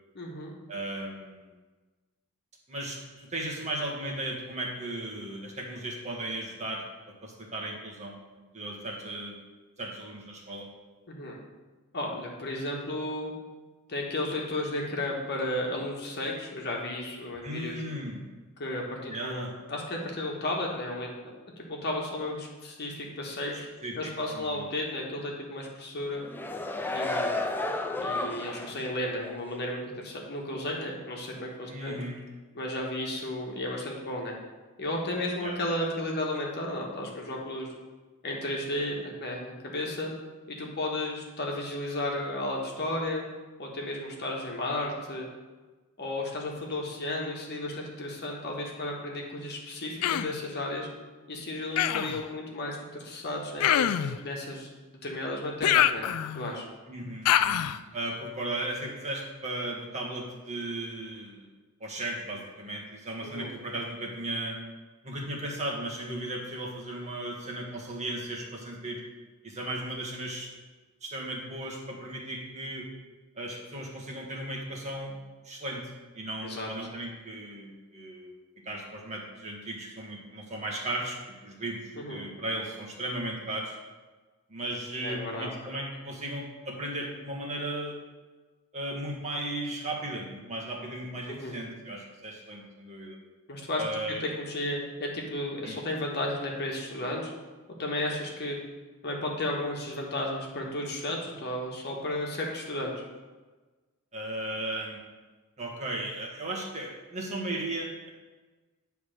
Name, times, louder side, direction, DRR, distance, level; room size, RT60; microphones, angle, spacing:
voice 1, 0.1-0.5 11.1-11.4 11.9-13.3 13.9-17.8 18.6-23.7 23.9-26.2 26.9-27.4 28.0-32.0 32.5-34.3 34.8-37.7 38.2-40.1 40.5-43.2 43.6-45.3 46.0-50.9 51.3-54.7 55.0-56.1 56.3-56.7 63.2-63.5 76.4-76.7 82.0-82.2 85.0-85.5 91.3-91.5 93.5-93.8 94.1-97.3 97.8-98.6 99.0-103.1, left 1 dB, 50° left, -1 dB, 1.4 m, -33 dB
voice 2, 0.7-1.5 2.7-6.8 7.2-9.3 9.8-10.6 17.4-18.2 19.1-19.5 23.8-24.7 31.7-32.2 35.4-35.6 56.9-61.5 61.8-64.6 65.0-69.0 69.4-70.5 71.0-72.9 73.4-75.2 75.4-75.9 76.1-78.3 78.6-81.2 81.4-83.7 84.5-88.0 88.7-93.2 93.8-94.2 95.6-95.8 104.1-105.0 105.6-108.1, right 1 dB, 30° right, -2 dB, 1.5 m, -36 dB
sound 1, 26.1-28.8 29.2-29.4, left 2 dB, 10° left, 0.4 m, -32 dB
Human voice, 50.0-50.4 51.8-52.2 53.6-54.2 55.6-56.5 57.3-57.8, left 10 dB, 70° left, 0.3 m, -25 dB
9.5 x 3.5 x 6.5 m, 1.3 s
head